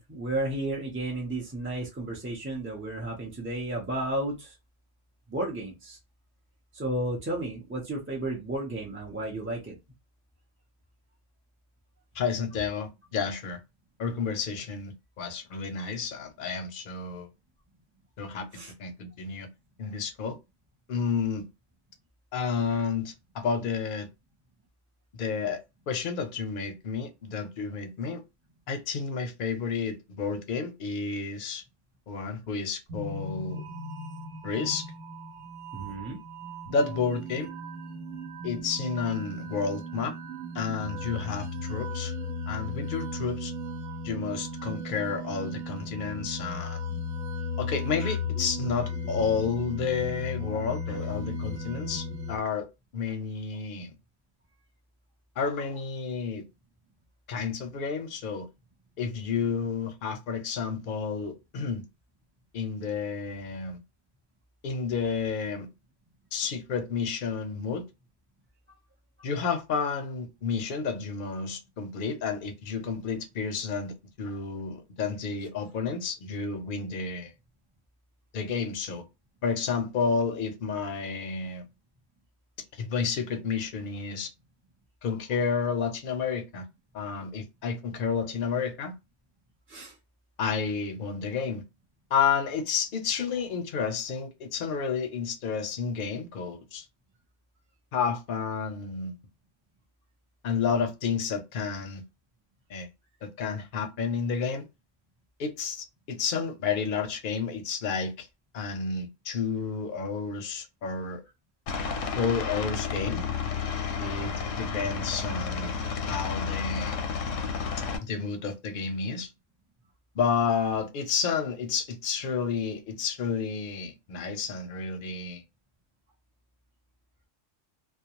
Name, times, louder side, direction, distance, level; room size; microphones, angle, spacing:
voice 1, 0.0-4.5 5.3-6.0 6.7-9.8 18.5-18.7 35.7-36.2 89.7-89.9, right 1 dB, 15° right, 0.4 m, -33 dB
voice 2, 12.2-13.6 14.0-17.3 18.2-18.5 18.8-19.5 19.8-20.4 20.9-21.5 22.3-24.1 25.2-25.6 25.9-28.2 28.7-31.6 32.1-33.6 34.4-34.9 36.7-37.5 38.4-40.1 40.5-42.1 42.5-43.5 44.0-46.8 47.6-52.7 52.9-53.9 55.4-56.5 57.3-58.5 59.0-61.8 62.5-63.8 64.6-65.7 66.3-67.8 69.2-77.3 78.3-79.0 79.4-81.6 82.8-84.3 85.0-86.7 86.9-88.9 90.4-91.6 92.1-96.8 97.9-99.2 100.4-102.0 102.7-102.9 103.2-104.6 105.4-108.3 108.5-111.2 112.2-113.2 114.0-115.7 116.1-117.0 118.0-119.3 120.2-125.4, left 5 dB, 55° left, 0.6 m, -31 dB
sound 1, 32.9-52.4, left 2 dB, 85° right, 1.0 m, -36 dB
Aircraft, 111.7-118.0, left 6 dB, 85° left, 1.0 m, -31 dB
2.3 x 2.2 x 2.8 m
omnidirectional pair, 1.3 m